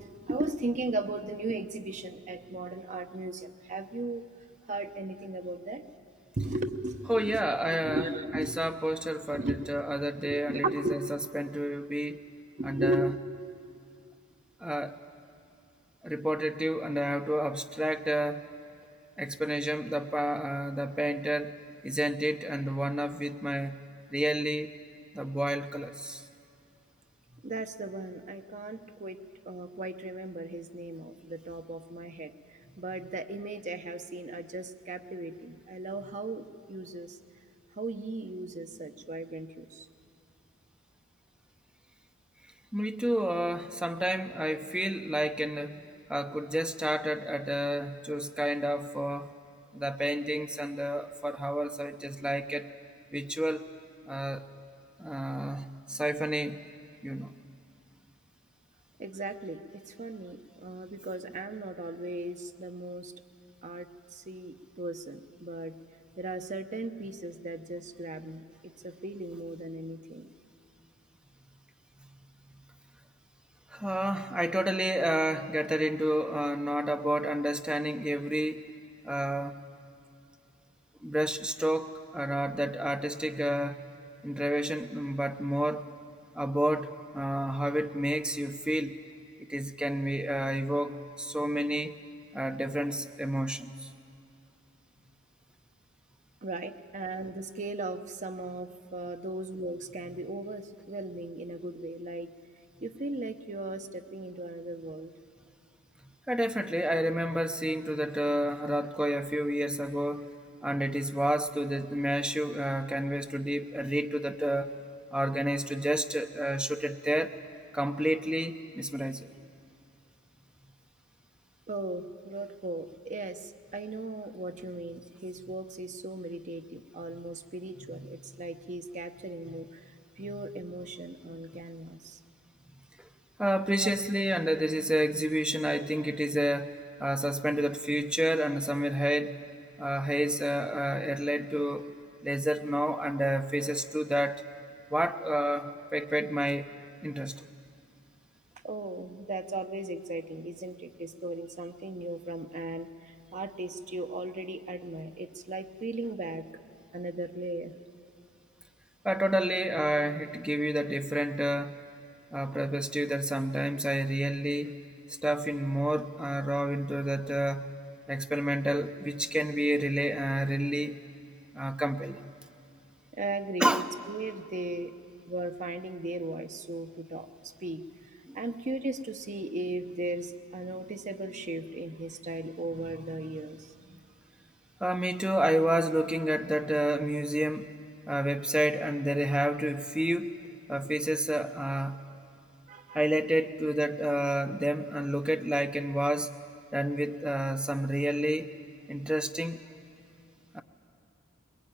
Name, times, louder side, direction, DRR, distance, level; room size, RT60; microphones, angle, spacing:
voice 1, 0.0-4.2 4.7-5.8 6.4-7.5 7.8-8.6 9.3-9.6 10.3-11.1 12.6-13.2 27.4-32.3 32.8-37.2 37.8-39.9 59.0-63.1 63.6-65.8 66.2-70.3 96.4-102.3 102.8-105.1 121.7-129.8 130.2-132.2 133.8-133.9 148.6-156.5 156.9-157.7 173.1-174.9 175.3-177.8 178.3-184.0 192.7-193.0, right 2 dB, 35° right, 7 dB, 0.8 m, -37 dB
voice 2, 7.1-8.1 8.3-12.2 12.6-13.1 14.6-14.9 16.0-18.4 19.2-21.5 21.8-23.8 24.1-24.7 25.1-26.2 42.7-45.8 46.1-49.3 49.7-52.7 53.1-53.6 54.1-54.4 55.0-56.6 57.0-57.3 73.7-78.6 79.0-79.6 81.0-84.0 84.2-85.8 86.3-88.9 89.5-91.9 92.3-93.7 106.3-110.2 110.6-114.7 115.1-117.3 117.7-119.3 127.1-127.2 127.9-128.1 129.5-129.6 130.3-130.4 133.4-136.7 137.0-139.3 139.8-141.9 142.2-144.4 144.9-146.7 147.0-147.4 159.0-161.8 162.3-164.8 165.2-167.6 168.1-171.0 171.5-172.2 173.6-173.8 178.3-178.4 184.8-187.7 188.1-190.4 190.7-192.0 192.9-196.3 196.7-198.5 198.9-199.6 200.5-200.6, right 1 dB, 5° right, 7 dB, 0.7 m, -30 dB
21.5 x 21.5 x 8.9 m, 2.6 s
head